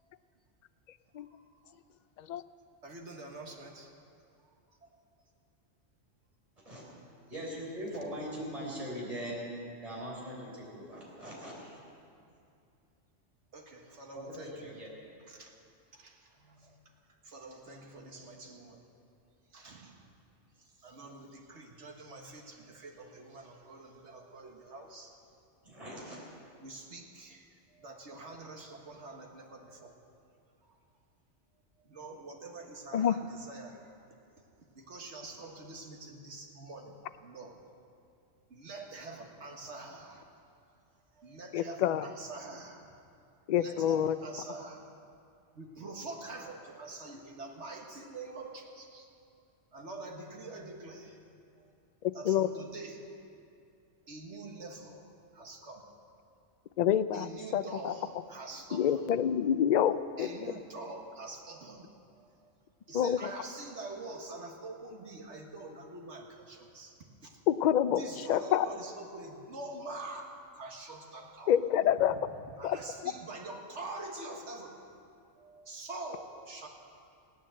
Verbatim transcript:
Have you done the announcement? Yes, we pray for mighty man Sherry, then the announcement will take over. Okay, Father, we thank you. Yeah. Father, we thank you for this mighty woman. And Lord, we decree, joining my faith with the faith of the woman of God and the man of God in the house, we speak that your hand rests upon her like never before. Lord, whatever is her heart desire, because she has come to this meeting this morning, Lord, let heaven answer her. Let yes, heaven God. answer her. Yes, let Lord. Heaven answer her. We provoke heaven to answer you in the mighty name of Jesus. And Lord, I decree, I declare yes, that Lord. From today, a new level has come. A new door has opened. A new door has opened. He said, I have seen thy works and have opened thee a door that no man can shut. This door God is opening. No man can shut that door. And I speak by the authority of heaven. So shall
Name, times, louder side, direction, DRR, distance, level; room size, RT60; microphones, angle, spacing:
voice 1, 1.2-1.8 2.8-3.9 4.4-5.0 9.9-10.0 12.2-12.3 13.5-14.8 15.3-15.6 15.9-18.9 19.5-20.1 20.5-25.2 26.6-30.0 30.6-30.8 31.8-34.0 34.4-34.5 34.7-37.6 38.5-40.2 41.1-45.1 45.5-49.1 49.7-51.2 51.6-51.7 52.1-53.0 54.1-55.9 57.1-59.2 60.2-62.5 62.9-66.9 67.2-67.4 67.9-71.6 72.1-72.2 72.5-74.8 75.4-76.7, right 2 dB, 75° right, 1 dB, 1.9 m, -46 dB
voice 2, 7.3-9.5 9.8-11.8 14.1-14.9 25.6-26.2, equal, 30° right, -5 dB, 4.1 m, -41 dB
voice 3, 41.5-42.0 43.5-44.2 52.0-52.5 56.8-57.3 57.5-57.9 58.7-60.3 62.9-63.3 67.5-68.0 68.3-68.7 71.5-72.1 72.6-72.8, left 10 dB, 60° left, 13 dB, 0.5 m, -27 dB
17.5 x 9.2 x 7.6 m, 2.4 s
omnidirectional pair, 1.2 m